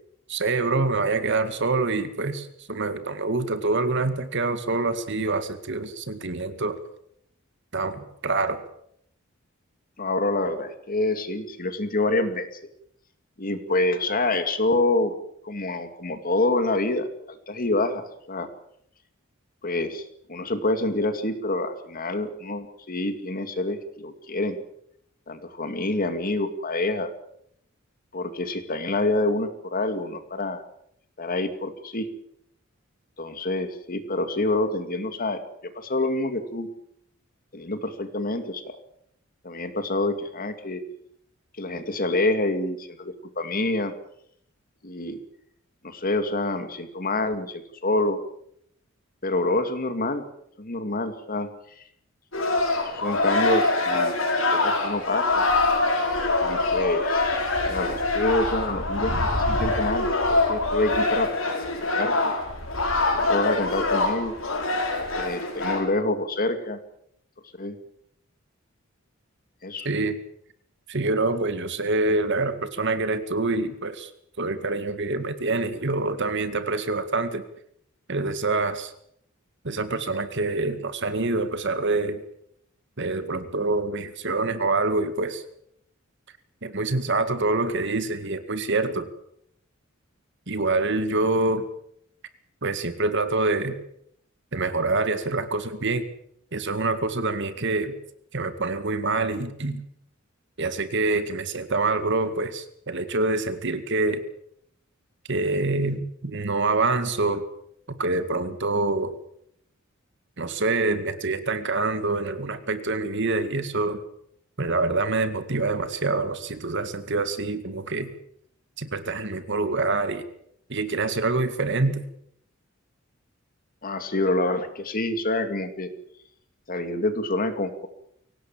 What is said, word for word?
sé, bro, me vaya a quedar solo y pues eso me, no me gusta. ¿Tú alguna vez te has quedado solo así o has sentido ese sentimiento tan raro? No, bro, la verdad es que sí, sí lo he sentido varias veces. Y pues, o sea, eso como, como todo en la vida, altas y bajas. O sea, pues uno se puede sentir así, pero al final uno sí tiene seres que lo quieren, tanto familia, amigos, pareja, porque si están en la vida de uno es por algo, no es para estar ahí porque sí. Entonces, sí, pero sí, bro, te entiendo, o sea, yo he pasado lo mismo que tú, te entiendo perfectamente, o sea, también he pasado de que, ajá, que, que la gente se aleja y siento que es culpa mía, y no sé, o sea, me siento mal, me siento solo, pero bro, eso es normal, eso es normal, o sea, son cambios y cosas que no pasan, y pues, la verdad es que, o sea, no tengo que sentirte mal, es que estoy aquí para apoyarte, puedes contar conmigo, eh, estemos lejos o cerca, entonces, eso. Sí, sí, bro, pues yo sé la gran persona que eres tú y pues todo el cariño que me tienes. Yo también te aprecio bastante. Eres de esas, de esas personas que no se han ido a pesar de, de, de pronto mis acciones o algo y pues es muy sensato todo lo que dices y es muy cierto. Igual yo pues siempre trato de, de mejorar y hacer las cosas bien. Y eso es una cosa también que, que me pone muy mal y, y, y hace que, que me sienta mal, bro. Pues el hecho de sentir que, que no avanzo o que de pronto, no sé, me estoy estancando en algún aspecto de mi vida y eso, pues la verdad me desmotiva demasiado. No sé si tú te has sentido así, como que siempre estás en el mismo lugar y, y que quieres hacer algo diferente. Ah, sí, bro, la verdad es que sí, o sea, como que salir de tu zona de confort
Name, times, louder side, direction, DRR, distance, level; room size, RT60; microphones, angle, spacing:
voice 1, 0.3-6.8 7.7-8.6 69.8-70.2 70.9-74.1 74.4-77.4 78.1-78.9 79.6-82.2 83.0-85.4 86.6-89.1 90.5-91.7 92.6-93.8 94.5-96.0 96.5-98.0 98.3-99.8 100.6-104.2 105.3-107.4 108.0-109.1 110.4-114.0 114.6-118.1 118.8-120.3 120.7-122.0, right 3 dB, 60° right, 10 dB, 2.1 m, -26 dB
voice 2, 10.0-12.5 13.4-15.1 15.4-18.0 18.3-18.5 19.6-24.6 25.3-27.1 28.1-30.6 31.2-32.1 33.2-36.7 37.5-38.7 39.4-40.8 41.6-43.9 44.8-45.2 45.8-48.2 49.2-50.2 50.6-51.5 51.8-51.9 52.8-54.2 54.5-55.4 56.4-57.4 57.6-61.3 61.6-62.3 63.1-64.3 65.1-66.8 67.6-67.8 69.6-69.9 123.8-125.9 126.7-127.9, left 2 dB, 45° left, 9 dB, 2.4 m, -27 dB
sound 1, 52.3-65.8, left 2 dB, 70° left, 6.5 m, -24 dB
23.5 x 18.0 x 7.4 m, 0.72 s
head